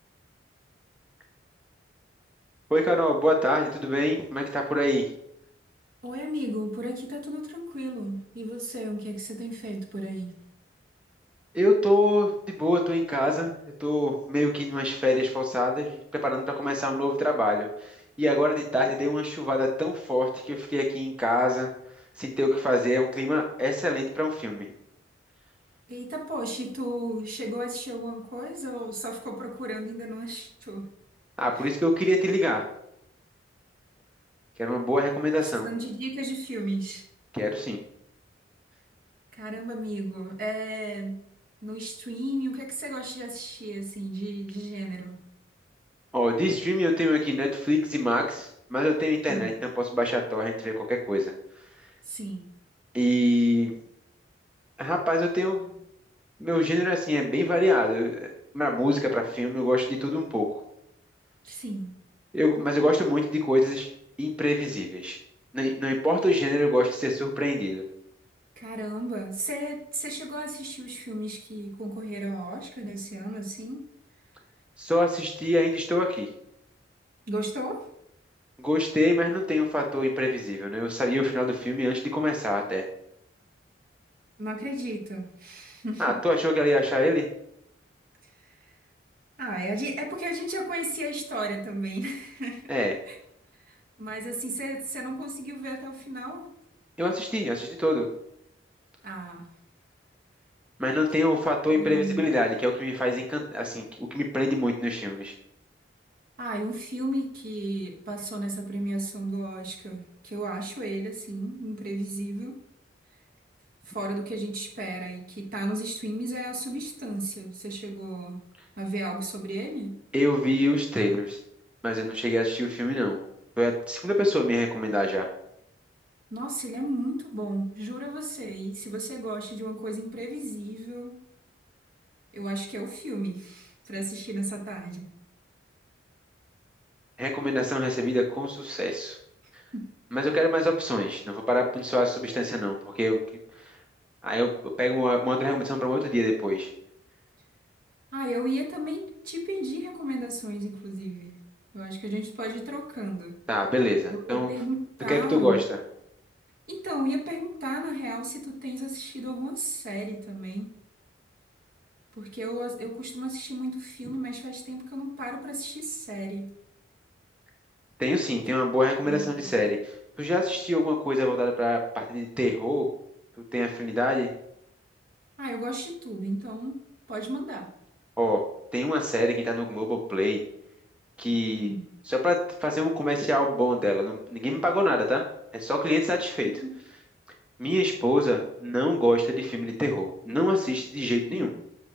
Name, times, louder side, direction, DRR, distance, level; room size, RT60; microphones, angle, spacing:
voice 1, 2.7-5.1 11.5-13.5 13.8-21.7 22.2-24.7 31.4-32.6 34.6-35.7 37.3-37.8 46.1-51.3 52.9-53.7 54.8-55.7 56.4-58.3 58.5-60.5 62.3-63.9 64.2-65.2 65.5-67.8 74.8-76.3 78.6-82.8 86.0-87.3 92.7-92.9 97.0-98.1 100.8-105.3 120.1-121.4 121.8-123.2 123.6-125.3 137.2-139.2 139.5-139.6 140.1-143.2 143.6-143.8 144.2-144.5 144.8-146.7 153.5-154.5 155.1-155.8 168.0-172.9 173.5-174.3 178.2-178.4 178.7-180.4 181.2-181.7 182.1-185.2 185.5-186.5 187.6-191.5, left 1 dB, 5° right, 1 dB, 0.7 m, -25 dB
voice 2, 6.0-10.4 25.9-30.9 31.6-31.7 35.6-37.0 39.3-41.2 41.6-45.2 49.3-49.5 52.1-52.5 61.4-61.9 68.6-73.9 77.3-77.9 84.4-86.1 89.4-92.7 93.1-93.2 93.7-96.5 99.0-99.5 101.7-102.2 106.4-112.6 113.8-118.4 118.8-120.0 126.3-131.2 132.3-135.1 139.7-139.9 148.1-151.4 151.7-153.4 154.1-155.6 156.7-160.8 162.1-166.5 169.0-169.5 175.4-176.8 177.1-177.7 181.6-181.9 186.4-186.7 191.3-191.6, right 1 dB, 50° right, 0 dB, 1.6 m, -34 dB
7.3 x 6.5 x 3.1 m, 0.76 s
head